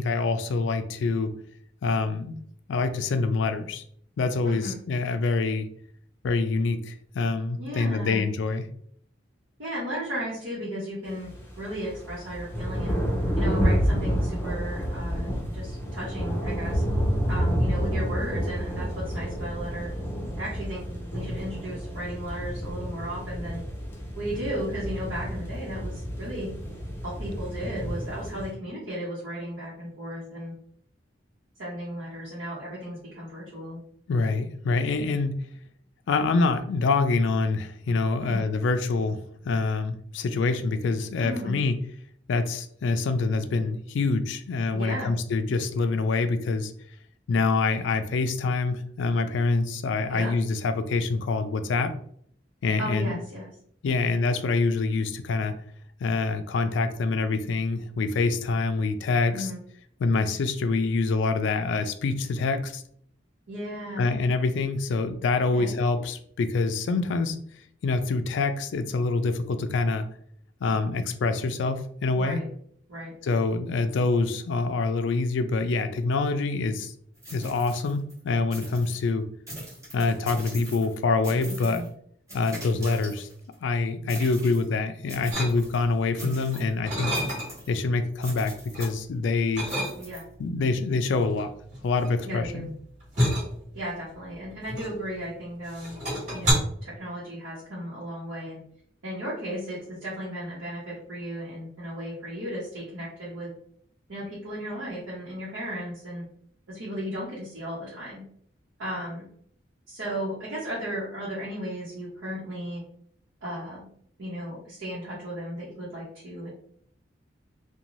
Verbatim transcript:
I also like to um, I like to send them letters. That's always Mhm. a a very, very unique, um, thing that they Yeah. enjoy. Yeah, and letters are nice too because you can really express how you're feeling and, you know, write something super uh just touching, I guess. Um, you know, with your words and, and that's what's nice about a letter. I actually think we should introduce writing letters a little more often than we do because you know back in the day that was really all people did was that was how they communicated was writing back and forth and sending letters and now everything's become virtual. Right, right, and and I I'm not dogging on, you know, uh, Mhm. the virtual, um, situation because, uh, for Mhm. me, that's, uh, something that's been huge, uh, when it Yeah. comes to just living away because now I I FaceTime, uh, my parents. I I Yep. use this application called WhatsApp, and Oh and yes, yes. yeah, and that's what I usually use to kinda, uh, contact them and everything. We FaceTime, we text. Mhm. With my sister, we use a lot of that, uh, speech to text. Uh, Yeah. and everything, so that always Okay. helps because sometimes, you know, through text, it's a little difficult to kinda, um, express yourself in a way. Right. Right. So, uh, those are are a little easier, but yeah, technology is is awesome, uh, when it comes to, uh, talking to people far away, but, uh, those letters, I I do agree with that. I think we've gone away from them, and I think they should make a comeback because they Yeah. they sh they show a lot, a lot of Yeah, they do. expression. Yeah, definitely. And and I do agree. I think um, you know, technology has come a long way and in your case it's it's definitely been a benefit for you in in a way for you to stay connected with, you know, people in your life and, and your parents and those people that you don't get to see all the time. Um, so I guess are there are there any ways you currently uh, you know, stay in touch with them that you would like to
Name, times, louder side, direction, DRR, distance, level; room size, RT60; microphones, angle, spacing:
voice 1, 0.0-1.3 1.8-2.4 2.7-3.8 4.2-5.7 6.2-8.7 34.1-35.5 36.1-39.2 39.4-41.7 42.3-46.7 47.3-51.9 52.6-53.2 53.8-55.6 56.0-59.5 60.0-62.8 64.0-67.4 67.8-70.1 70.6-72.4 73.2-76.9 77.3-79.3 79.9-81.8 82.3-83.3 83.6-87.1 87.7-89.7 90.4-91.5 91.8-92.7, left 3 dB, 75° left, 9 dB, 0.3 m, -26 dB
voice 2, 4.4-4.8 7.6-8.3 9.6-13.0 13.4-16.8 17.3-19.9 20.4-20.8 21.1-23.6 24.2-26.5 27.0-30.5 31.6-33.8 38.2-38.4 41.2-41.6 44.7-45.1 50.1-50.3 52.8-53.5 59.3-59.6 63.5-64.1 65.5-65.7 72.1-72.4 72.9-73.1 81.4-81.9 90.0-90.2 92.2-92.7 93.7-96.0 96.3-98.6 99.0-103.5 104.1-106.3 106.7-108.2 108.8-109.3 109.9-112.8 113.4-113.9 114.2-116.5, equal, 90° right, -9 dB, 0.9 m, -35 dB
sound 1, 11.1-28.5, equal, 10° left, 0.6 m, -29 dB
sound 2, 77.2-78.2 78.5-79.0 79.5-81.0 81.2-81.9 82.3-83.5 84.1-84.6 85.1-85.8 86.2-86.7 87.1-87.8 88.2-89.0 89.7-90.2, right 1 dB, 15° right, 1.0 m, -41 dB
sound 3, 85.3-86.0 86.4-87.7 88.2-88.9 89.5-90.4 91.2-95.3 95.6-96.5, equal, 40° right, 1.2 m, -30 dB
2.6 x 2.2 x 3.0 m, 0.63 s
head